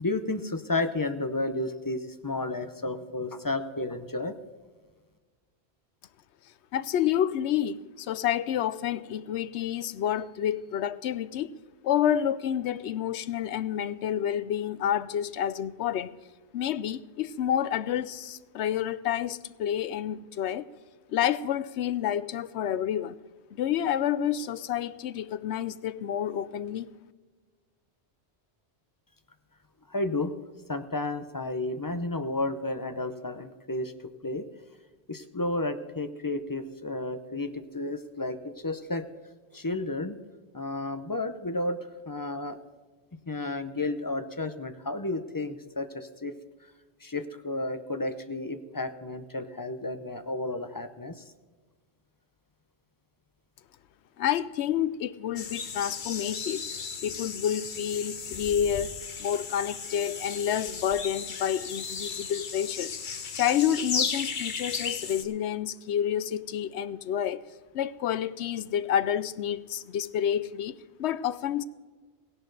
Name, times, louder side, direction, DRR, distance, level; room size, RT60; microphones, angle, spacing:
voice 1, 0.0-4.3 29.9-30.3 30.7-33.9 34.2-34.4 35.1-39.1 39.5-40.2 40.5-42.6 43.3-46.3 46.6-46.7 47.0-51.2, left 2 dB, 25° left, 10 dB, 0.6 m, -32 dB
voice 2, 6.7-11.5 11.8-16.1 16.5-20.7 21.1-23.2 23.6-26.9 54.2-56.7 57.0-58.9 59.2-63.0 63.3-67.4 67.7-71.6, left 10 dB, 90° left, 16 dB, 0.9 m, -29 dB
sound 1, 55.4-65.2, left 6 dB, 50° left, 1.0 m, -35 dB
17.0 x 11.0 x 4.0 m, 1.4 s
omnidirectional pair, 1.1 m